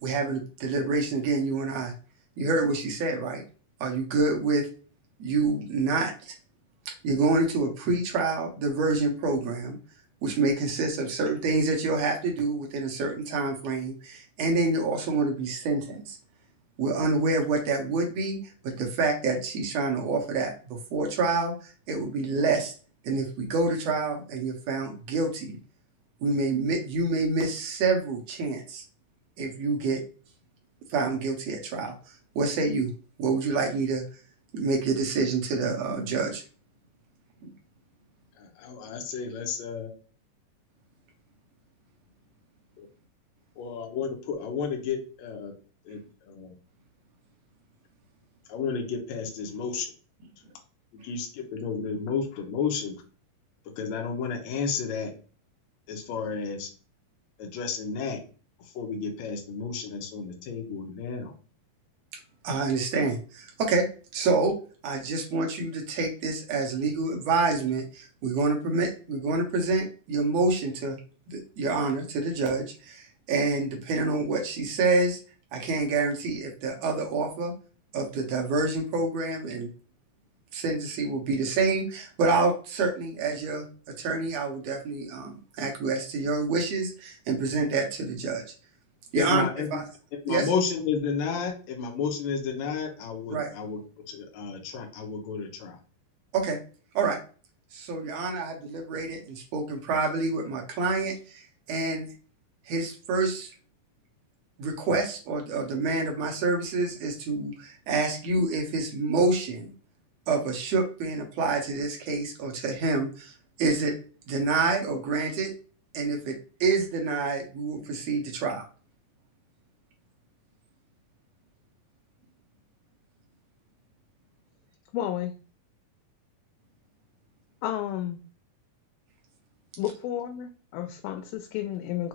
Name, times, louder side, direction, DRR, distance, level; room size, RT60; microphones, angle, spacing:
voice 1, 0.0-1.9 2.4-3.4 3.8-4.7 5.2-6.3 7.0-9.8 10.2-16.2 16.8-18.4 18.6-22.7 23.0-25.6 26.2-28.8 29.4-30.0 30.9-31.9 32.3-32.9 33.2-34.0 34.5-36.4 37.4-37.5 62.4-63.9 64.1-64.6 64.8-71.0 71.3-75.2 75.5-77.5 77.9-79.7 80.5-83.7 84.0-88.4 89.1-89.5 89.7-89.8 90.2-90.5 93.3-93.5 96.3-96.6 96.9-97.2 97.7-101.4 101.7-102.1 102.7-103.5 104.6-109.7 110.3-113.3 113.6-113.9 114.3-115.5 115.9-118.6, right 3 dB, 75° right, 1 dB, 1.5 m, -27 dB
voice 2, 38.4-39.9 42.8-42.9 43.6-45.5 45.9-46.0 46.3-46.5 48.5-49.9 51.0-52.9 53.8-55.1 55.9-56.7 57.4-58.2 58.7-61.3 89.1-89.7 90.2-93.8 94.1-95.8, left 6 dB, 75° left, 2 dB, 1.7 m, -31 dB
voice 3, 124.9-125.3 127.6-128.2 129.8-132.1, left 12 dB, 90° left, 5 dB, 2.4 m, -32 dB
5.7 x 2.3 x 2.9 m, 0.37 s
omnidirectional pair, 4.1 m